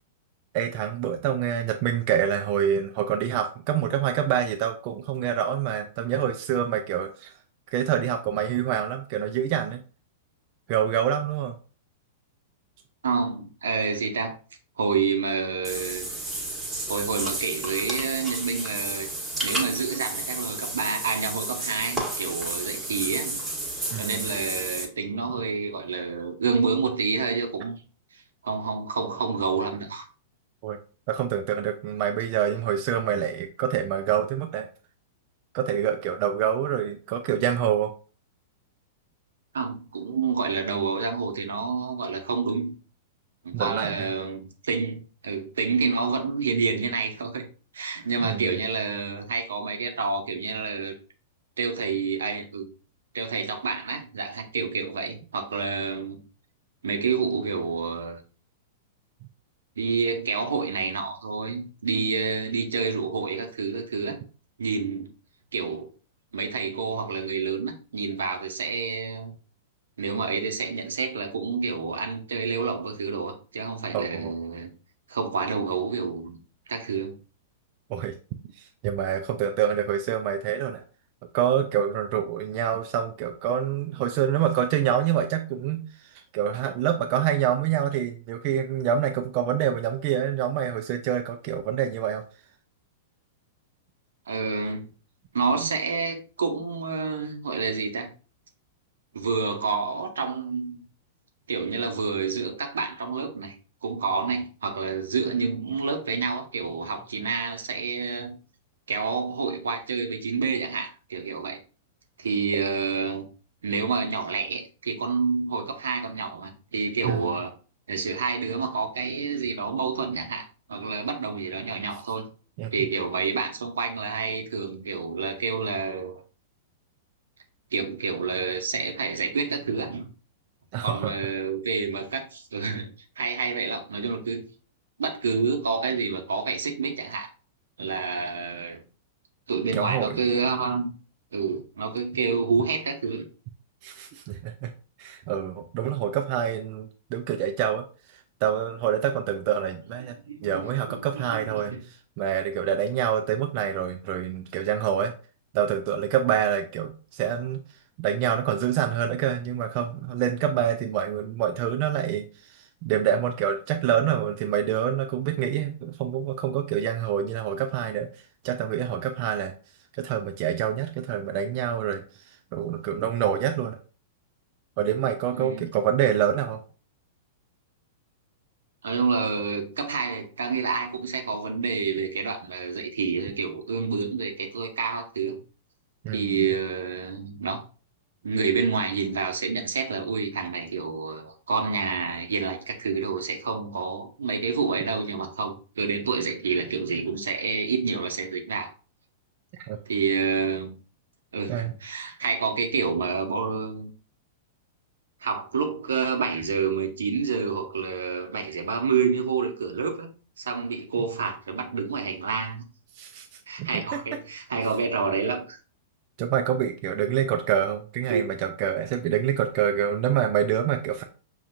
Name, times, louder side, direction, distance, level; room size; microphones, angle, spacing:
voice 1, 0.5-7.3 7.7-9.8 10.7-11.6 23.9-24.3 30.6-30.8 31.1-34.7 35.5-37.9 43.5-44.1 48.2-48.5 73.9-74.3 77.9-78.1 78.6-80.8 81.3-85.8 86.1-92.2 95.6-95.7 117.0-117.3 122.6-122.7 130.7-131.1 139.7-140.2 143.8-144.7 145.0-147.8 148.4-150.2 150.4-155.1 155.5-157.6 158.0-168.1 168.4-169.5 170.0-172.0 172.5-173.8 174.8-176.6 186.0-186.5 199.5-199.8 201.5-201.7 212.9-214.0 216.2-221.0, right 10 dB, 50° right, 0.4 m, -26 dB
voice 2, 13.0-14.4 14.8-16.1 16.9-19.1 19.4-23.4 24.0-27.8 28.4-30.1 39.5-42.7 43.4-47.5 47.7-50.9 51.6-52.7 53.1-56.2 56.8-58.2 59.8-64.2 64.6-65.1 65.5-65.9 66.3-69.3 70.0-74.7 75.1-76.4 76.7-77.2 94.3-94.9 95.3-98.1 99.1-100.8 101.5-103.5 103.8-108.4 108.9-111.6 112.2-113.3 113.6-117.5 117.9-122.3 122.7-126.2 127.7-130.1 130.8-132.9 133.2-134.4 135.0-137.3 137.8-138.8 139.5-140.9 141.3-143.3 150.3-151.8 175.3-175.6 178.8-185.4 186.1-187.6 188.2-198.7 199.9-200.8 201.3-203.9 205.2-210.1 210.4-212.6 213.5-215.6 218.1-218.3, right 5 dB, 80° right, 0.7 m, -28 dB
Water / Bathtub (filling or washing), 15.6-24.8, right 2 dB, 10° right, 1.3 m, -32 dB
5.6 x 2.4 x 2.5 m
hypercardioid pair, 110°, 0 cm